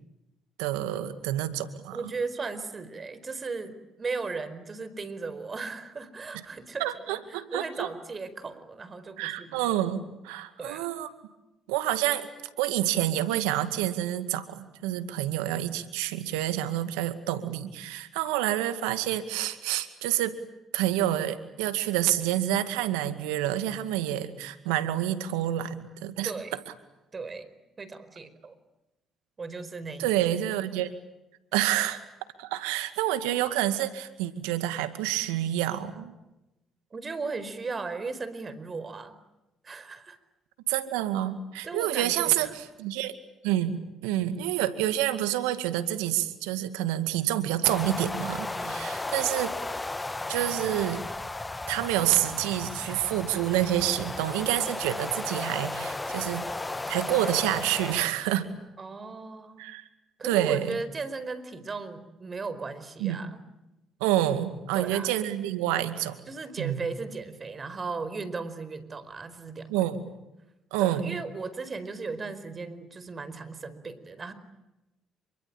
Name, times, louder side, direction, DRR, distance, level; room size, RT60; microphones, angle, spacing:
voice 1, 0.6-2.0 6.8-7.9 9.2-11.1 11.7-12.3 12.6-20.4 20.7-26.3 30.0-30.9 31.5-32.0 32.4-36.1 40.7-43.1 43.4-49.5 50.3-51.0 51.7-56.5 56.9-58.5 59.6-59.8 60.2-60.8 63.0-63.3 64.0-66.2 66.6-66.8 69.7-70.1 70.7-71.2, right 13 dB, 85° right, 11 dB, 2.1 m, -28 dB
voice 2, 1.9-9.6 10.6-10.9 26.2-26.6 27.1-27.5 27.8-28.5 29.4-30.1 36.9-39.1 39.6-40.2 41.6-42.6 48.5-48.9 58.8-59.6 60.2-63.4 64.7-65.2 66.3-69.9 70.8-74.3, right 4 dB, 40° right, 14 dB, 4.7 m, -36 dB
sound 1, 47.6-58.1, left 2 dB, 20° left, 1.2 m, -35 dB
27.5 x 24.0 x 8.9 m, 0.94 s
hypercardioid pair, 55°, 0 cm